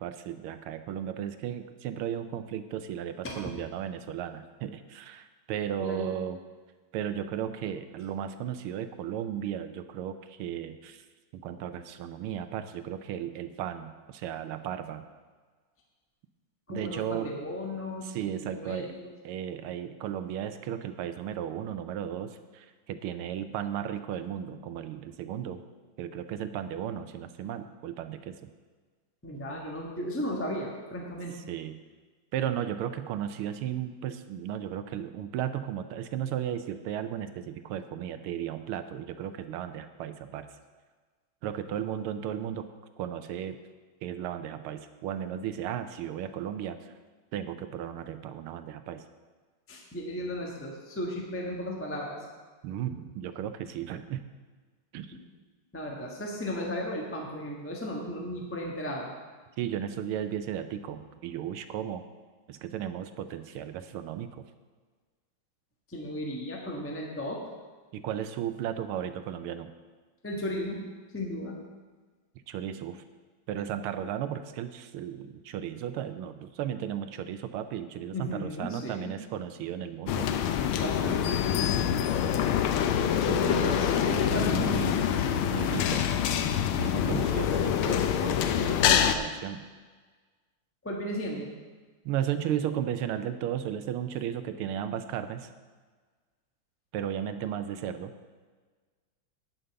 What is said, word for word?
Parce, de acá de Colombia, pues es que siempre había un conflicto si la arepa es colombiana o venezolana. Mm, Pero, pero yo creo que lo más conocido de Colombia, yo creo que en cuanto a gastronomía, parce, yo creo que el, el pan, o sea, la parva. De Como los pan de hecho, bono, sí, exacto. Hay, rellenos. eh, hay- Colombia es creo que el país número uno, número dos, que tiene el pan más rico del mundo, como el, el segundo, que creo que es el pan de bono, si no estoy mal, o el pan de queso. Mira, yo no, yo- eso no lo sabía, francamente. Sí. Pero no, yo creo que conocido así, pues no, yo creo que el- un plato como tal, es que no sabría decirte algo en específico de comida, te diría un plato, y yo creo que es la bandeja paisa, parce. Creo que todo el mundo, en todo el mundo conoce qué es la bandeja paisa, o al menos dice, ah, si yo voy a Colombia, tengo que probar una arepa, una bandeja paisa. Viene siendo nuestro sushi, pero en pocas palabras. Mm, yo creo que sí. La verdad, o sea, si no me sabe lo del pan, por ejemplo, eso no, no- ni por enterado. Sí, yo en estos días vi ese datico, y yo, uy, ¿cómo? Es que tenemos potencial gastronómico. ¿Quién lo diría? Colombia en el top. ¿Y cuál es su plato favorito colombiano? El chorizo, sin duda. El chorizo, uf. Pero el santarrosano, porque es que el, el chorizo, ta- nosotros también tenemos chorizo, papi. El chorizo Ujú, santarrosano también es sí. conocido en el mundo. Esa es la cuestión. ¿Cuál viene siendo? No es un chorizo convencional del todo, suele ser un chorizo que tiene ambas carnes, pero obviamente más de cerdo.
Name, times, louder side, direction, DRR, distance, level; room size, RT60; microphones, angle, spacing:
voice 1, 0.0-6.4 6.9-11.0 11.3-15.1 16.7-17.4 18.0-18.9 19.2-25.6 26.0-28.5 31.5-31.8 32.3-40.5 41.4-42.7 43.0-43.6 44.0-46.9 47.3-49.0 52.6-54.3 54.9-55.1 59.6-62.1 62.5-64.4 67.9-69.7 72.5-73.0 73.5-80.3 83.2-84.9 85.4-86.1 86.8-89.7 92.0-95.5 96.9-98.1, right 10 dB, 80° right, 10 dB, 1.5 m, -35 dB
voice 2, 5.8-6.1 16.7-19.1 29.2-31.4 49.7-52.2 55.1-55.2 55.7-59.1 65.9-67.4 70.2-70.8 71.1-71.6 78.1-79.1 80.7-81.7 83.2-85.0 87.0-87.2 90.8-91.5, left 1 dB, 10° left, -1 dB, 1.0 m, -35 dB
sound 1, 80.1-89.2, left 9 dB, 75° left, 1.5 m, -26 dB
10.0 x 5.4 x 7.8 m, 1.4 s
omnidirectional pair, 2.4 m